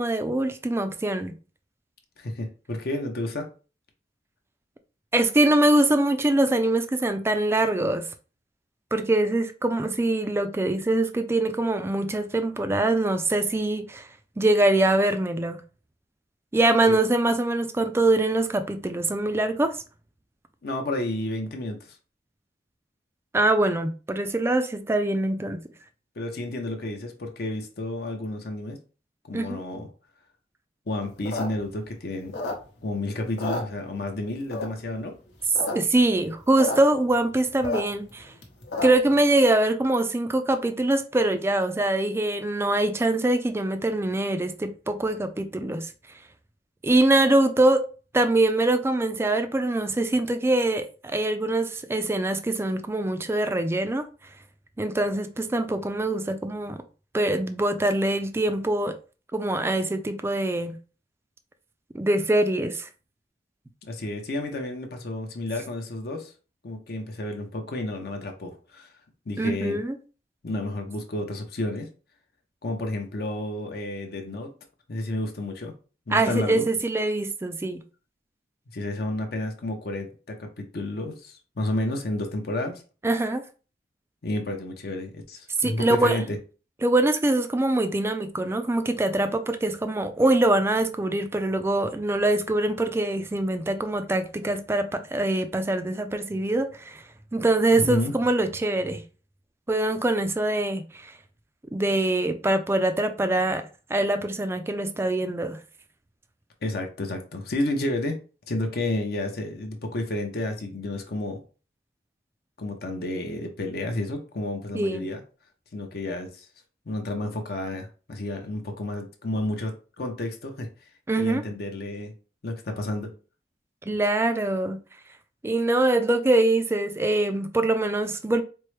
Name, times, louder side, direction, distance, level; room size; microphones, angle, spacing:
voice 1, 0.0-1.3 5.1-8.1 8.9-14.0 14.4-15.6 16.5-19.8 23.3-25.6 29.3-29.6 35.7-38.3 38.8-45.9 46.8-47.8 48.1-54.0 54.8-56.8 57.1-58.9 59.3-60.8 61.9-62.9 69.4-70.0 76.1-77.8 83.0-83.4 85.6-86.2 86.8-97.0 97.3-99.0 99.7-101.1 101.7-103.6 103.9-105.6 114.7-115.1 121.1-121.4 123.9-124.8 125.4-128.4, right 2 dB, 15° right, 0.3 m, -23 dB
voice 2, 2.2-3.5 16.9-17.0 20.6-22.0 26.2-28.8 29.3-29.9 30.9-32.3 32.8-35.2 63.8-66.3 66.6-68.9 69.3-69.8 70.4-71.9 72.6-74.5 74.9-75.7 76.1-76.6 78.7-82.8 84.2-86.4 97.8-98.1 106.6-108.2 108.5-111.4 112.6-115.2 115.7-116.5 116.9-120.7 121.2-122.1 122.4-123.1, left 1 dB, 60° left, 0.6 m, -31 dB
sound 1, 31.1-32.9 33.3-34.2 34.5-35.0 35.4-35.7 36.0-36.1 36.3-36.8 37.1-39.1, left 2 dB, 80° left, 0.9 m, -31 dB
4.4 x 2.0 x 3.1 m
head